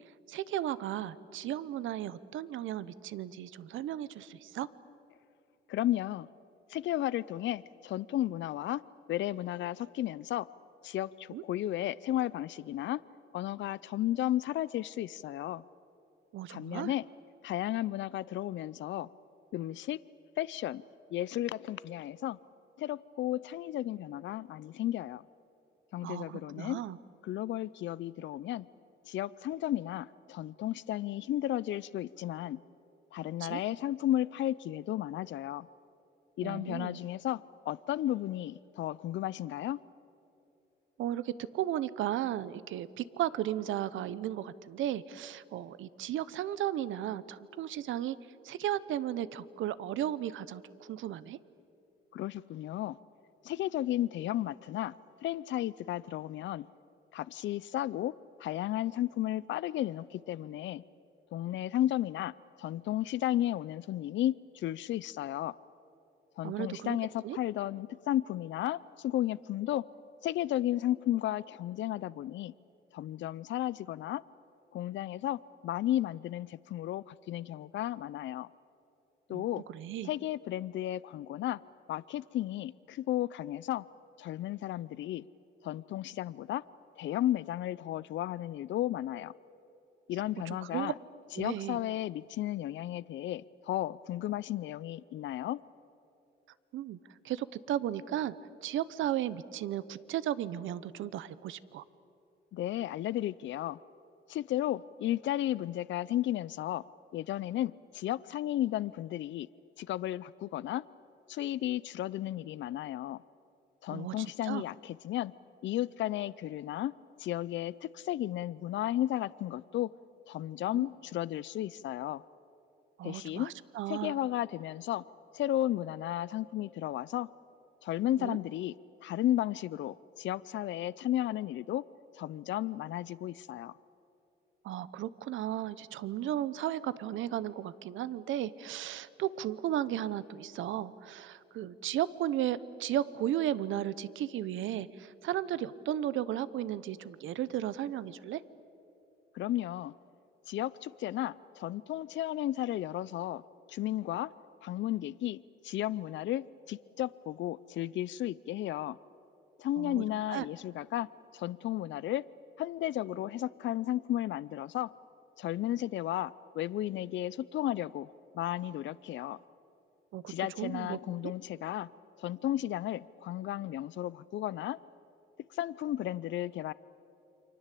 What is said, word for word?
세계화가 지역 문화에 어떤 영향을 미치는지 좀 설명해 줄 수 있어? 그럼요. 세계화를 통해 전통 문화와 외래 문화가 섞이면서 지역 조- 응? 고유의 생활 방식이나 언어가 점점 사라질 수 있어요. 어, 정말? 반면에 다양한 문화가 들어오면서 음식, 패션, 예술 같은 분야에서 새롭고 창의적인 변화가 많이 생겨요. 아, 경제적으로는 그렇구나. 글로벌 기업이 들어오면 지역 상점이나 전통 시장이 힘들어질 수도 있지만 다른 그치? 나라의 상품을 팔 기회도 많아져요. 이런 변화 어, 중에서 어떤 부분이 더 궁금하신가요? 어, 이렇게 듣고 보니까 이렇게 빛과 그림자가 있는 것 같은데, 어, 이 지역 상점이나 전통시장이 세계화 때문에 겪을 어려움이 가장 좀 궁금하네? 그러셨군요. 세계적인 대형마트나 프랜차이즈가 들어오면 값이 싸고 다양한 상품을 빠르게 내놓기 때문에 동네 상점이나 전통 시장에 오는 손님이 줄 수 있어요. 전통 아무래도 시장에서 그렇겠지? 팔던 특산품이나 수공예품도 세계적인 상품과 경쟁하다 보니 점점 사라지거나 공장에서 많이 만드는 제품으로 바뀌는 경우가 많아요. 음, 또 그래. 세계 브랜드의 광고나 마케팅이 크고 강해서 젊은 사람들이 전통 시장보다 대형 매장을 더 좋아하는 일도 많아요. 이런 어, 좀 그런 것 변화가 같기도 지역 해. 사회에 미치는 영향에 대해 더 궁금하신 내용이 있나요? 음, 계속 듣다 보니까 지역 사회에 미치는 구체적인 영향도 좀 더 알고 싶어. 네, 알려드릴게요. 실제로 일자리 문제가 생기면서 예전에는 지역 상인이던 분들이 직업을 바꾸거나 수입이 줄어드는 일이 많아요. 어, 전통 시장이 진짜? 약해지면 이웃 간의 교류나 지역의 특색 있는 문화 행사 같은 것도 점점 줄어들 수 있어요. 어, 좀 대신 아쉽다. 세계화가 되면서 새로운 문화나 상품이 들어와서 젊은 응? 사람들이 다른 방식으로 지역 사회에 참여하는 일도 점점 많아지고 있어요. 아, 그렇구나. 이제 점점 사회가 변해가는 것 같긴 하는데 또 궁금한 게 하나 또 있어. 그 지역 권유의 지역 고유의 문화를 지키기 위해 사람들이 어떤 노력을 하고 있는지 좀 예를 들어 설명해 줄래? 그럼요. 지역 축제나 전통 체험 행사를 열어서 주민과 방문객이 지역 문화를 직접 보고 즐길 수 있게 해요. 어, 청년이나 정말? 예술가가 전통 문화를 현대적으로 해석한 상품을 만들어서 젊은 세대와 외부인에게 소통하려고 많이 노력해요. 어, 그것도 좋은 지자체나 방법인데? 공동체가 전통시장을 관광 명소로 바꾸거나 특산품 브랜드를 개발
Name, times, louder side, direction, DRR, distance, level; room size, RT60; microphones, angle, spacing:
voice 1, 0.3-4.7 11.3-11.4 16.3-16.9 26.0-27.0 33.4-33.6 36.4-37.0 41.0-48.2 48.4-51.4 66.4-67.0 67.2-67.4 79.3-79.4 79.7-80.1 90.4-90.9 91.3-91.8 96.7-97.0 97.2-101.8 113.9-114.6 120.7-120.9 123.0-124.2 128.2-128.4 134.6-148.4 159.8-160.0 160.3-160.4 170.1-171.3, right 12 dB, 80° right, 17 dB, 0.9 m, -35 dB
voice 2, 5.7-6.3 6.7-8.8 9.1-10.5 10.8-13.0 13.3-15.6 16.5-17.0 17.4-19.1 19.5-20.0 20.4-20.8 21.1-22.4 22.8-25.2 25.9-26.8 27.2-28.7 29.1-32.6 33.1-35.7 36.4-37.4 37.7-39.8 52.1-53.0 53.4-54.9 55.2-56.7 57.1-58.1 58.4-60.8 61.3-62.3 62.6-65.5 66.4-69.9 70.2-72.5 72.9-74.2 74.7-78.5 79.3-79.6 80.0-81.6 81.9-83.8 84.2-85.2 85.6-86.6 87.0-89.3 90.1-90.9 91.4-95.6 102.5-103.8 104.3-106.9 107.1-109.5 109.8-110.8 111.3-113.2 113.8-115.3 115.6-116.9 117.2-119.9 120.3-122.2 123.0-123.5 123.9-125.0 125.3-127.3 127.8-128.7 129.0-131.8 132.1-133.7 149.3-149.9 150.5-153.4 153.7-154.3 154.6-159.0 159.6-161.1 161.3-162.2 162.6-164.9 165.4-169.4 170.3-171.9 172.2-174.8 175.5-176.7, left 13 dB, 70° left, 19 dB, 0.5 m, -33 dB
29.0 x 24.5 x 8.4 m, 2.8 s
cardioid pair, 90°, 20 cm